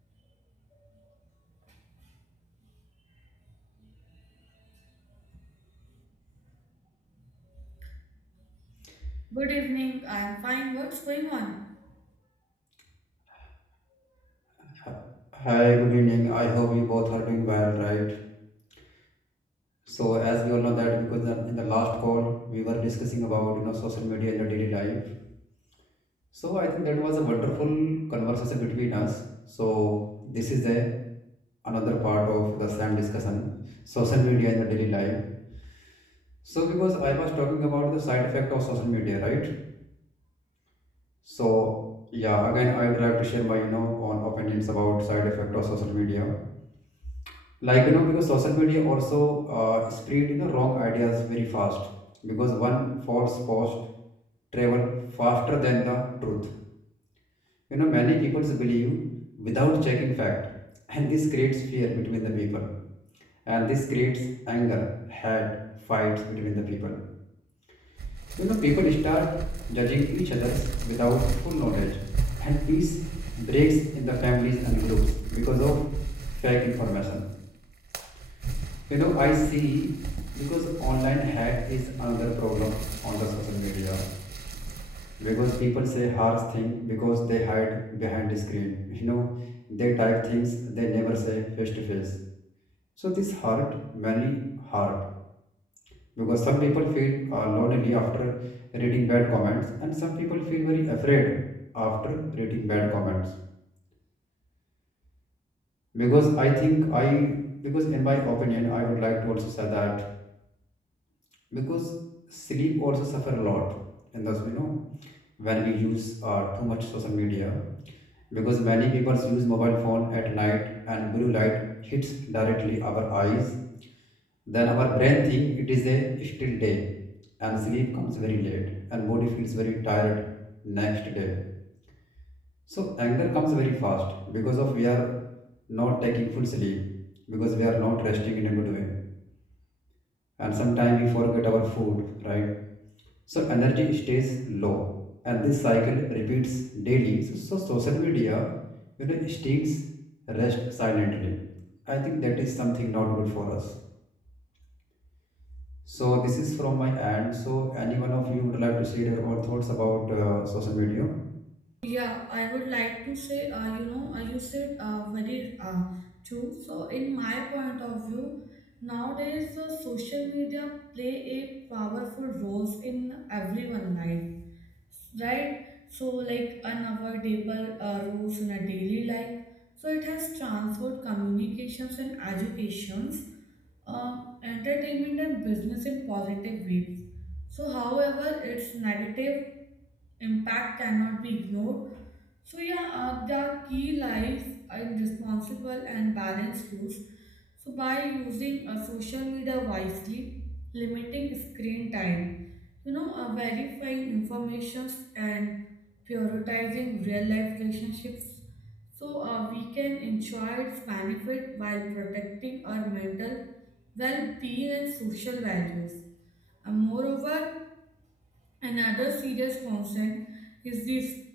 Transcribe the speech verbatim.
Good evening. I'm fine. What's going on? Hi, good evening. I hope you both are doing well, right? So, as we all know that because the- in the last call we were discussing about you know social media in the daily life. So I think that was a wonderful conversation between us. So this is the another part of the same discussion, social media in the daily life. So because I was talking about the side effect of social media, right? So yeah, again I would like to share my you know own opinions about side effect of social media. Like you know because social media also uh, spread you know wrong ideas very fast because one false post travel faster than the truth. You know many people believe without checking fact, and this creates fear between the people, and this creates anger, hate, fights between the people. You know people start judging each other without full knowledge, and peace breaks in the families and groups because of fake information. You know, I see because online hack is another problem on the social media because people say harsh things because they hide behind the screen. You know, they type things they never say face to face. So this hurt many heart because some people feel uh, lonely after reading bad comments, and some people feel very afraid after reading bad comments because I think I because in my opinion I would like to also say that because sleep also suffer a lot in this you know when we use uh, too much social media because many people use mobile phone at night and blue light hits directly our eyes, then our brain think it is a still day and sleep comes very late and body feels very tired next day. So anger comes very fast because of we are not taking full sleep because we are not resting in a good way, and sometimes we forget our food, right? So energy stays low and this cycle repeats daily. So, so social media you know steals rest silently. I think that is something not good for us. So this is from my end. So any one of you would like to share your own thoughts about uh, social media? Yeah, I would like to say, uh, you know, uh, you said uh, very uh, true. So, in my point of view, nowadays uh, social media play a powerful role in everyone's life, right? So like unavoidable uh, roles in a daily life. So it has transformed communications and educations, um, entertainment and business in positive ways. So however its negative impact cannot be ignored. So yeah, uh, the key lies in responsible and balanced use. So by using uh, social media wisely, limiting screen time, you know, uh, verifying informations and prioritizing real life relationships. So uh, we can enjoy its benefit while protecting our mental well-being and social values. And moreover, another serious concern is this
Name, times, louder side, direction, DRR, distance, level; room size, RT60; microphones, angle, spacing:
voice 1, 9.3-11.6 161.8-165.9 166.2-168.4 168.8-174.3 175.1-179.4 179.8-183.2 183.9-186.9 187.5-189.5 190.2-192.0 192.5-197.0 197.2-197.3 197.7-200.3 200.7-202.3 202.8-205.6 206.1-208.2 209.0-213.4 214.0-215.9 216.6-217.6 218.6-221.2, right 2 dB, 45° right, 1 dB, 1.8 m, -31 dB
voice 2, 15.3-18.2 19.9-25.0 26.4-29.2 29.6-30.8 31.6-33.5 33.9-35.2 36.4-39.4 41.3-41.7 42.1-46.3 47.6-51.8 52.2-53.7 54.5-54.9 55.2-56.4 57.7-59.0 59.4-60.4 60.9-62.7 63.5-64.1 64.5-65.5 65.9-67.0 68.4-69.3 69.7-72.0 72.4-73.0 73.4-75.8 76.4-77.2 78.9-79.9 80.3-84.0 85.2-89.3 89.7-92.1 93.0-93.7 93.9-94.3 94.6-94.9 96.2-98.3 98.7-101.4 101.7-103.2 105.9-107.4 107.6-110.0 111.5-111.9 112.3-113.6 114.1-114.7 115.4-117.6 118.3-123.5 124.5-126.8 127.4-128.6 128.9-130.2 130.6-131.3 132.7-135.1 135.7-136.8 137.3-138.9 140.4-142.5 143.3-144.8 145.2-148.5 149.0-149.8 150.3-151.4 151.9-153.7 155.9-161.1, equal, 45° left, -3 dB, 3.4 m, -25 dB
sound 1, 68.0-77.3 77.7-85.6, right 3 dB, 75° right, 0.9 m, -33 dB
14.5 x 7.7 x 2.8 m, 0.80 s
wide cardioid pair, 115°, 16 cm